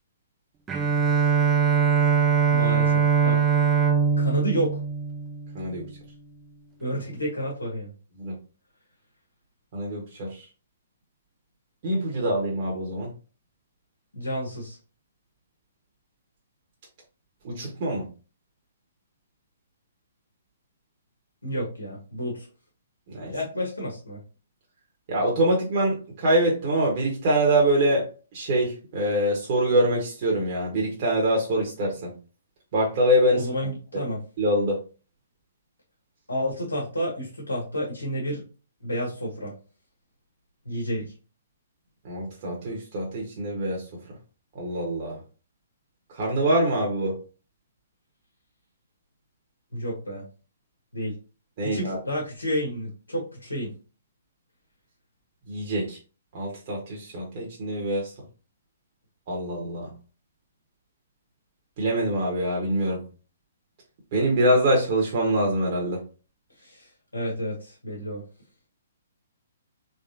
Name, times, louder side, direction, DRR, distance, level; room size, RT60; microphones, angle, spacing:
Bowed string instrument, 0.7-5.9, right 7 dB, 15° right, 0.6 m, -22 dB
voice 1, 2.5-3.4 4.2-4.8 6.8-7.9 14.1-14.8 21.4-22.5 23.2-24.2 33.3-34.2 36.3-38.4 38.8-39.5 40.6-41.1 49.7-50.2 50.9-51.1 51.6-53.7 66.6-68.2, equal, 90° left, -2 dB, 1.5 m, -30 dB
voice 2, 5.5-5.9 8.2-8.3 9.7-10.5 11.8-13.1 17.4-18.1 23.1-23.3 25.1-32.1 32.7-33.5 34.4-34.8 42.0-43.8 44.5-45.2 46.1-47.2 51.6-52.0 55.5-56.0 56.3-58.1 59.3-59.9 61.8-63.0 64.1-66.0, right 1 dB, 45° right, -3 dB, 1.2 m, -24 dB
3.6 x 3.4 x 2.7 m, 0.35 s
figure-of-eight pair, 125°, 0 cm